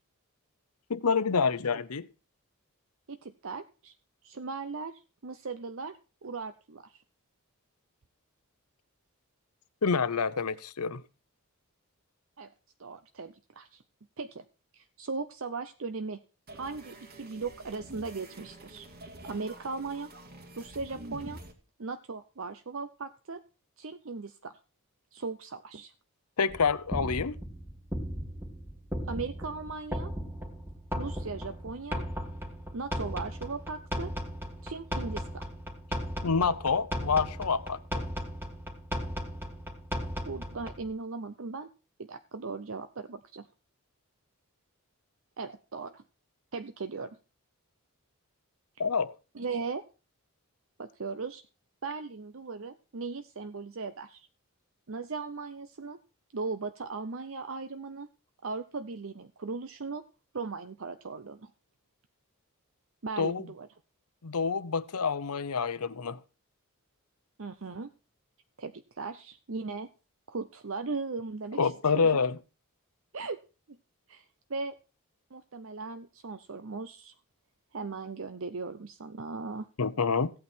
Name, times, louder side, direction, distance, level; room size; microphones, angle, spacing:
voice 1, 0.9-2.1 9.8-11.0 26.4-27.4 36.2-38.0 48.8-49.1 63.2-63.5 64.2-66.2 71.6-72.4 79.8-80.3, left 5 dB, 85° left, 0.8 m, -27 dB
voice 2, 3.1-3.9 4.2-7.0 12.4-12.5 12.8-13.8 14.2-14.4 14.7-16.2 16.5-18.9 19.2-20.1 20.6-21.4 21.8-23.4 23.8-24.6 25.1-25.9 29.1-30.1 31.0-32.0 32.7-34.1 34.6-35.5 40.2-41.7 42.0-43.5 45.4-46.0 46.5-47.2 49.3-49.8 50.8-51.4 51.8-54.3 54.9-56.0 56.3-58.1 58.4-60.0 60.3-61.5 63.0-63.7 67.4-67.9 68.6-69.9 70.3-72.2 73.1-73.4 74.1-74.2 74.5-74.7 75.3-77.1 77.7-79.7, right 4 dB, 60° right, 0.7 m, -38 dB
sound 1, 16.5-21.5, right 1 dB, 45° right, 2.3 m, -47 dB
sound 2, 26.5-40.9, equal, 10° right, 1.8 m, -37 dB
15.5 x 8.8 x 4.5 m
head